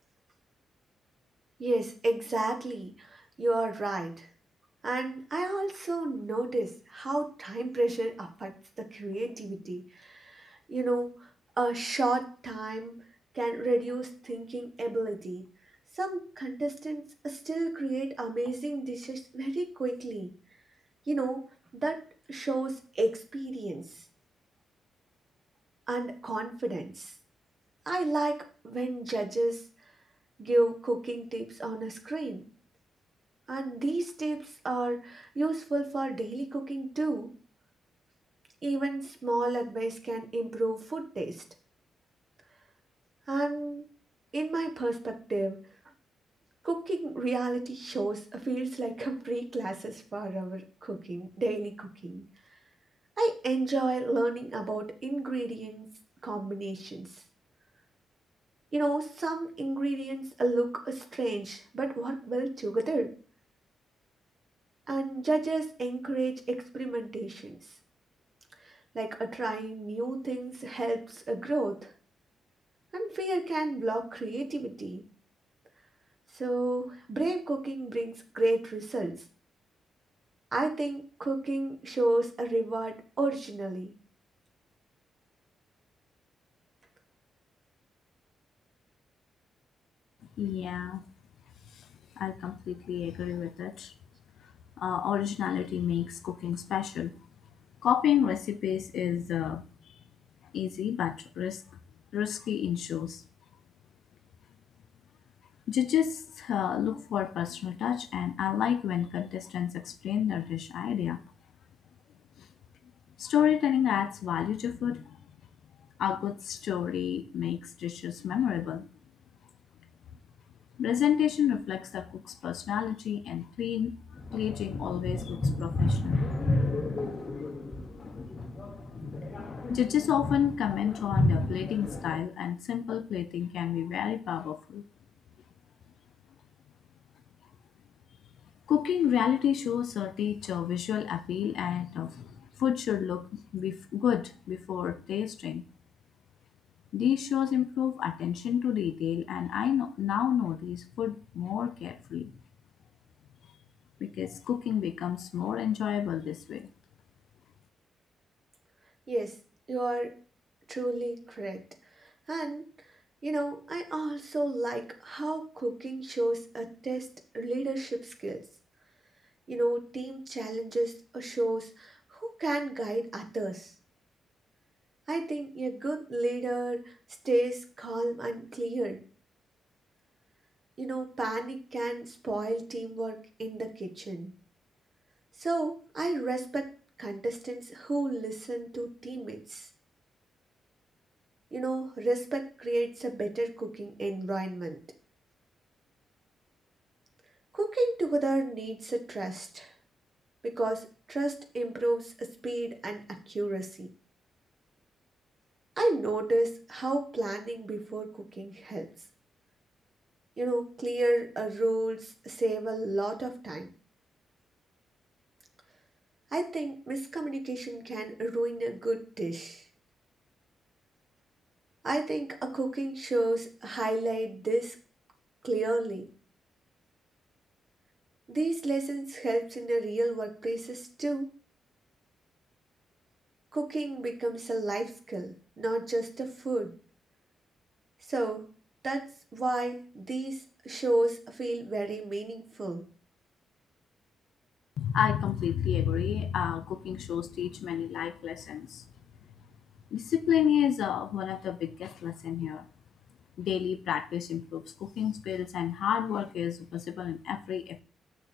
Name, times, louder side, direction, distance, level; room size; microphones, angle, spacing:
voice 1, 1.6-4.3 4.8-11.3 11.6-13.0 13.3-15.4 15.9-20.3 21.1-21.4 21.7-22.0 22.3-24.0 25.9-27.1 27.9-29.6 30.4-32.5 33.5-37.3 38.6-41.4 43.3-43.8 44.3-45.6 46.6-52.3 53.2-55.9 56.2-57.2 58.7-63.1 64.9-67.6 68.6-71.9 72.9-75.0 76.3-79.1 80.5-83.9 159.1-159.4 159.7-160.1 160.7-161.6 162.0-162.6 163.2-167.1 167.3-168.4 169.5-173.7 175.1-177.0 177.2-179.0 180.8-184.3 185.4-186.7 187.0-189.7 191.5-194.8 197.5-199.7 200.4-203.9 205.8-208.9 210.4-213.7 216.3-219.6 221.8-224.7 225.4-226.1 228.3-231.3 233.5-236.7 238.1-238.5 238.8-239.0 239.3-242.8, right 2 dB, 35° right, 1.4 m, -32 dB
voice 2, 90.4-91.0 92.2-93.9 94.8-97.2 97.8-99.6 100.5-101.6 102.1-103.2 105.7-111.2 113.2-115.2 116.0-118.9 120.8-123.9 124.3-126.2 129.7-134.8 138.7-145.6 146.9-152.3 154.0-156.7 244.8-248.8 249.9-252.7 253.4-257.8, left 9 dB, 75° left, 0.6 m, -30 dB
sound 1, 124.2-132.2, left 2 dB, 30° left, 1.1 m, -31 dB
6.8 x 6.4 x 4.3 m
cardioid pair, 140°, 0 cm